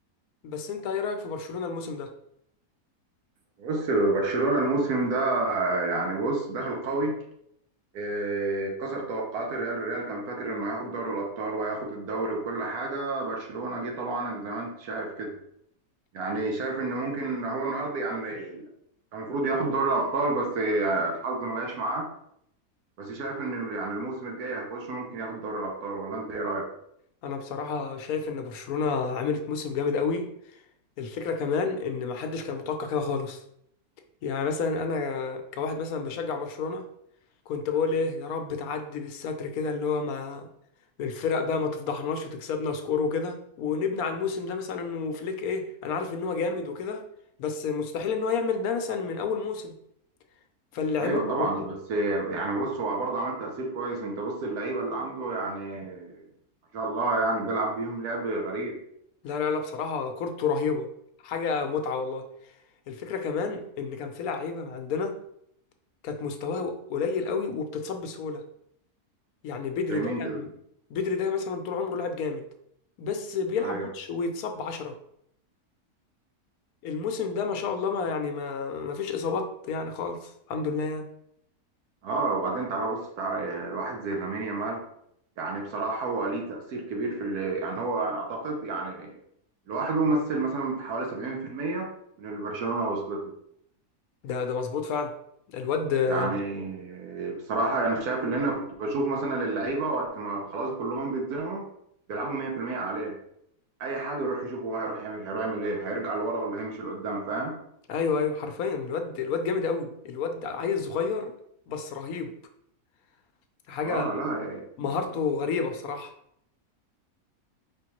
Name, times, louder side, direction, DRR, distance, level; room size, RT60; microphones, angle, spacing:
voice 1, 0.4-2.1 27.2-30.3 31.0-33.4 34.2-36.9 37.5-40.5 41.0-47.0 47.4-49.7 50.7-51.8 59.2-60.9 61.2-62.2 62.9-65.2 66.0-68.4 69.4-70.5 70.9-72.4 73.0-74.9 76.8-81.1 94.2-95.2 95.5-96.3 107.9-111.3 111.7-112.3 113.7-114.1 114.8-116.1, left 5 dB, 75° left, 6 dB, 1.0 m, -30 dB
voice 2, 3.6-7.2 7.9-15.4 16.1-18.7 19.1-22.1 23.0-26.7 51.0-56.2 56.7-58.8 69.9-70.4 73.6-73.9 82.0-84.8 85.4-89.1 89.7-91.9 92.2-93.3 96.0-101.6 102.1-103.1 103.8-107.6 113.8-114.9, right 2 dB, 80° right, 0 dB, 1.4 m, -30 dB
5.0 x 3.5 x 2.9 m, 0.73 s
omnidirectional pair, 1.6 m